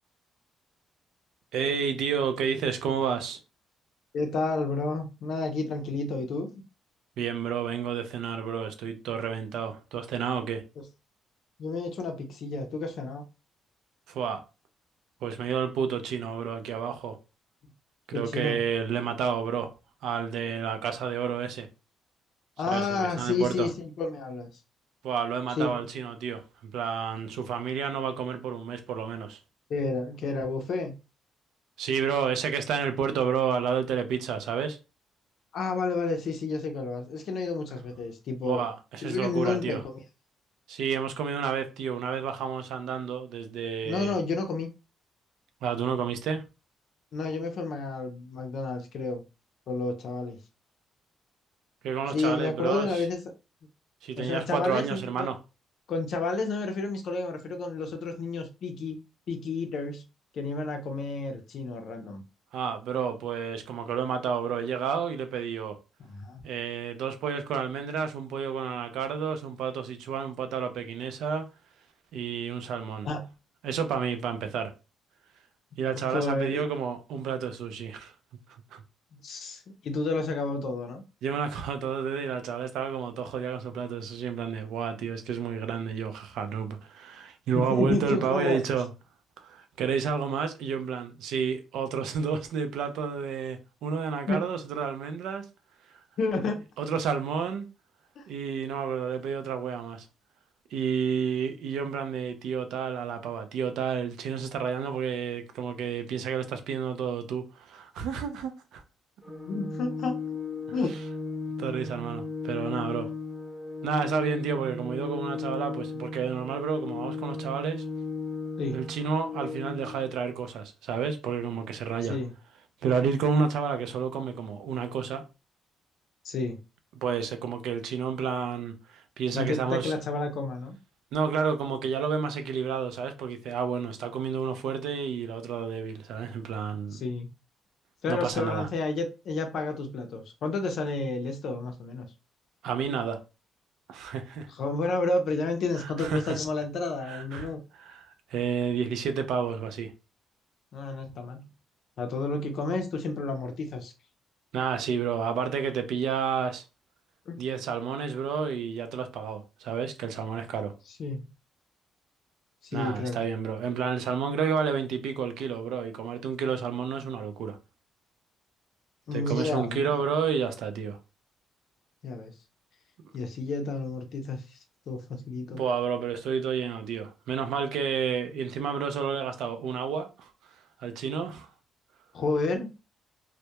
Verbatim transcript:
Hey, tío, ¿qué dices? ¿Cómo vas? ¿Qué tal, bro? Nada, aquí tranquilito. ¿Y tú? Bien, bro, vengo de cenar, bro, estoy todo reventado. ¿Tú has cenado o qué? Pues yo me he hecho una pixilla. ¿Tú qué has cenado? Fua, pues me he ido al puto chino, bro, aquí abajo. ¿Qué Creo chino? que le he matado, bro, al de la casa de oro ese. ¿Sabes? El que Ah, está en el sí, sí, puerto. sí, ¿cuál me hablas? Fua, lo he matado al Sí, chino, tío. En plan, su familia no va a comer por un mes, por lo menos. ¿qué era? ¿Qué era? ¿Buffet? Sí, bro, ese que está en el puerto, bro, al lado del Telepizza, ¿sabes? Ah, vale, vale, sí, sí, ya sé cuál vas. Es que no he ido muchas veces, tipo, Buah, eso es creo que locura, nunca he tío. comido. Sí, hemos comido una vez, tío. Una vez bajamos andando No, no, desde... yo no comí. Ah, ¿tú no comiste? No, yo me fui al Ma- al McDonald's, creo, con los chavales. Que con los Sí, me chavales, acuerdo de una vez, bros. esa- Si o sea, tenías cuatro chavales, años, no, hermano. con chavales no me refiero a mis colegas, me refiero con los otros niños picky, picky eaters, que no iban a comer chino random. Ah, bro, pues como que lo he matado, bro. He llegado y le he pedido Ajá. eh, dos pollos con almendras, un pollo con anacardos, un pato sichuan, un pato a la pequinesa y un salmón. Ah, Eso para mí, para empezar. Y la chavala se ha joder, pedido y, como un plato de sushi. y tú te lo has acabado todo, ¿no? Yo me la como todo desde y la chavala estaba como todo jodida con su plato de sushi en plan de, buah, tío, es que es muy grande. Y yo, jaja, noob. Y luego ha vuelto el Tú pavo y ha como, dicho... ¿Queréis algo más? Y yo en plan, sí, otros dos de plato de... Uno de anacardos, otro de almendras, o- otro salmón y no me acuerdo, le he pedido otra wea más. Y, y yo en plan de tío tal a la pava, tío tal, el chino se está rayando porque como que piensa que lo estás pidiendo todo tú. Todo risa, hermano. Pero nada, bro. Nada, está bien, tío, porque como he ido con una chavala, pues porque de normal, bro, como vamos con los chavales, el Sí, chino al final deja de traer cosas, ¿sabes? Porque como que se raya. sí, Pero al ir con una chavala que solo come como una cosa, sí. pues eh, como que el chino en plan piensa que Intenta que la estamos... chavala coma, ¿no? No, claro, como que ya lo ve más equilibrado, ¿sabes? Porque dice, ah, bueno, está comiendo uno fuerte y la otra débil, ¿sabes? En plan, Sí. no Claro, se pasa nada. balancea, ella, ella paga tus platos. ¿Cuánto te sale el esto, más o menos? A mí nada. Joder, bueno, bro, pero ya me entiendes cuánto cuesta como la entrada, el menú. Eh, diecisiete pavos o así. No, no está mal. A todo lo que comes, tú siempre lo amortizas. Nada, sí, bro. Aparte que te pillas diez salmones, bro, y ya te lo has pagado, ¿sabes? Que el salmón es caro. Sí, sí, Nada, está claro. bien, bro. En plan, el salmón creo que vale veinte y pico el kilo, bro. Y comerte un kilo de salmón no es una locura. Te comes un Ya, kilo, bro, y ya está, tío. ya ves. Y así ya te lo amortizas todo facilito. Buah, bro, pero estoy todo lleno, tío. Menos mal que... Y encima, bro, solo le he gastado un agua al chino. Joder.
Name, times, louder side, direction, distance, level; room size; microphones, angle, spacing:
voice 1, 1.5-3.4 7.2-10.6 14.1-14.4 15.2-17.2 18.1-19.7 20.0-21.7 22.7-23.7 25.0-29.4 31.8-34.8 38.4-39.8 40.7-44.1 45.6-46.4 51.8-53.0 54.0-55.4 62.5-65.8 66.4-71.5 72.1-73.1 73.6-74.7 75.8-78.1 78.7-78.8 81.2-88.9 89.4-95.5 96.8-97.7 98.3-100.1 100.7-108.8 111.6-113.1 113.8-117.8 118.7-122.2 122.8-125.2 127.0-129.9 131.1-137.0 138.1-138.7 142.6-143.2 143.9-144.5 145.7-146.4 147.1-147.5 147.8-149.9 154.5-156.6 157.4-160.7 162.7-167.6 169.1-171.0 175.5-180.3 180.8-181.5, right 7 dB, 85° right, 0.4 m, -30 dB
voice 2, 4.1-6.6 10.8-10.9 11.6-13.2 18.1-18.6 22.6-24.5 25.5-25.8 29.7-30.9 35.5-38.6 39.0-40.0 43.8-44.7 47.1-49.2 49.7-50.4 52.1-53.2 54.2-55.3 55.9-59.0 59.3-60.0 60.3-62.2 66.0-66.4 73.0-73.2 75.9-76.6 79.1-81.0 87.5-88.6 94.3-94.4 96.2-96.6 98.2-98.3 109.5-110.2 110.7-110.9 118.6-118.8 122.0-122.3 126.2-126.6 129.3-130.8 136.9-137.3 138.0-142.1 144.5-147.6 150.7-151.4 152.0-153.9 157.3-157.4 160.9-161.2 162.6-163.2 169.1-169.9 172.0-172.3 173.1-174.6 174.9-175.6 182.1-182.7, left 3 dB, 65° left, 0.4 m, -31 dB
Organ, 109.2-120.2, left 4 dB, 5° right, 0.4 m, -36 dB
2.1 x 2.1 x 2.8 m
cardioid pair, 90°, 0 cm